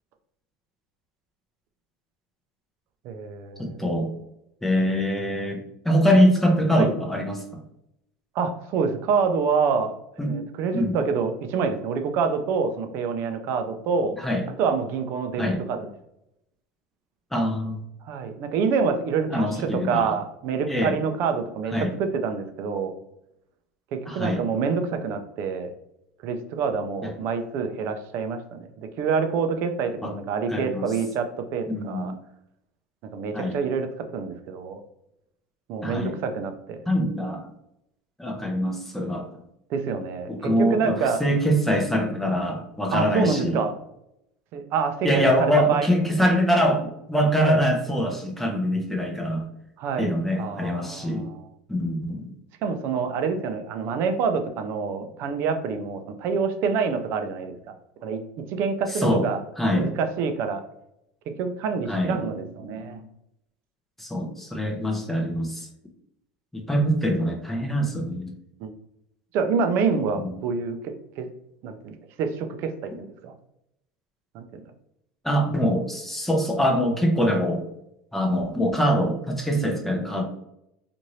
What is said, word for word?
ちょっえーと、えー、他に使ってるカードとかありますか？あ、そうです。カードは、うん。えーと、クレジットだうん。けどいちまいですね。オリコカードと、そのペイオニアのカードと、はい。あとはもう銀行のデビットはい。カードです。あはい。なんか以前はいろいろあ、あの、さっタックとき出た、かメルカリのええ、カードとかめっちゃはい。作ってたんですけど、結局なんかはい。もうめんどくさくなって、クレジットカードはもいう枚数減らしちゃいましたね。で、キューアール コード決済とかもわなんかアリかペイとか ります。WeChat Pay とか、うん。なんかめちゃくちゃはい。いろいろ使ってたんですけど、もうめんどくはい。さくなって。なんか、わかります。それは。ですよね。結局僕もなんか、不正決済されてたらわかあ、らなそうなんですいし、か。えあ、不正決済いやいや、わ、された場合。け消されてたらわからないそうだし、管理できてないからっていうはい。のね、ありますし。ああ。うん。しかもその、あれですよね。あの、マネーフォワードとかの管理アプリも、その対応してないのとかあるじゃないですか。だからい一元化するのがそう。はい。難しいから、結局管理しはい。きらんのですよね。そう。それ、マジであります。いっぱい持ってるとね、大変なんですよね。うん。じゃあ、今メインはうん。どういうけ、け、なんていうんですか、非接触決済っていうんですか。なんていうんだろあ、もう、そ、そ、あの、結構でも、あの、もうカード、タッチ決済使えるカード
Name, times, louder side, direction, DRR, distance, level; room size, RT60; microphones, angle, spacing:
voice 1, 3.0-3.9 6.8-6.9 8.3-9.9 10.2-14.2 14.6-15.9 18.0-21.7 22.0-22.9 23.9-25.7 26.2-31.3 31.5-32.1 33.1-34.8 35.7-36.8 39.7-41.2 42.9-43.7 44.5-45.9 47.4-47.6 49.8-51.3 52.6-57.5 58.0-58.2 58.5-59.4 59.7-60.6 61.4-63.1 68.6-68.7 69.3-71.3 71.6-73.3 74.3-74.6, right 5 dB, 55° right, 7 dB, 0.5 m, -27 dB
voice 2, 3.6-4.1 4.6-7.6 10.2-10.4 10.7-11.0 14.2-14.4 15.4-15.6 17.3-17.8 19.3-20.2 20.7-21.0 21.7-21.9 24.1-24.4 30.0-30.1 30.5-30.8 31.7-32.1 33.3-33.6 35.8-36.1 36.9-37.4 38.2-39.3 40.3-43.6 45.0-49.4 50.0-51.3 51.7-52.3 59.0-59.2 59.6-59.9 61.9-62.2 64.0-65.7 66.5-68.3 70.1-70.3 75.2-77.6 78.1-80.2, equal, 5° left, 2 dB, 0.6 m, -24 dB
2.7 x 2.5 x 3.0 m, 0.80 s
supercardioid pair, 120°, 5 cm